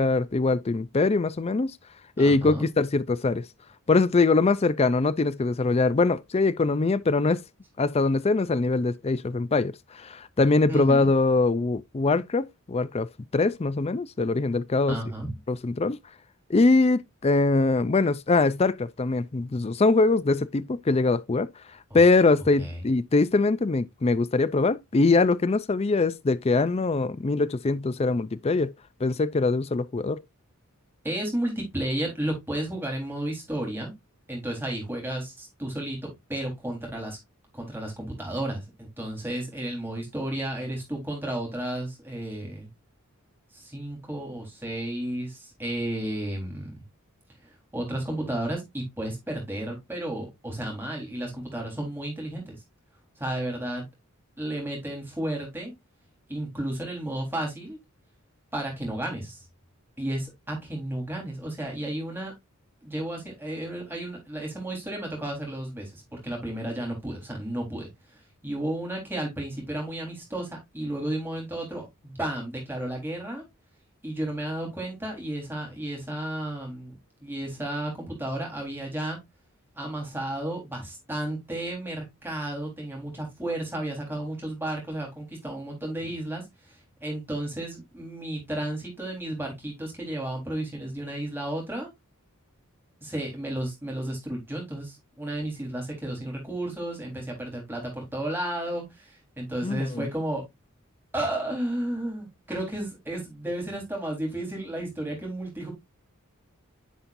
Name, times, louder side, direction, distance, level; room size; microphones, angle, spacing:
voice 1, 0.0-1.7 2.2-3.5 3.9-7.4 7.8-15.0 15.5-16.0 16.5-21.5 21.9-28.7 29.0-30.2 99.6-100.1, left 3 dB, 30° left, 0.4 m, -23 dB
voice 2, 2.2-2.7 10.7-11.1 14.9-15.4 21.9-22.0 22.6-22.8 31.0-33.9 34.3-37.2 37.5-42.7 43.5-46.7 47.4-52.6 53.2-53.9 54.4-55.7 56.3-57.8 58.5-59.4 60.0-62.3 62.8-67.9 68.4-73.4 74.0-79.2 79.8-86.4 87.0-91.9 93.0-100.4 101.1-105.7, right 1 dB, 10° right, 3.9 m, -33 dB
10.0 x 5.6 x 2.6 m
head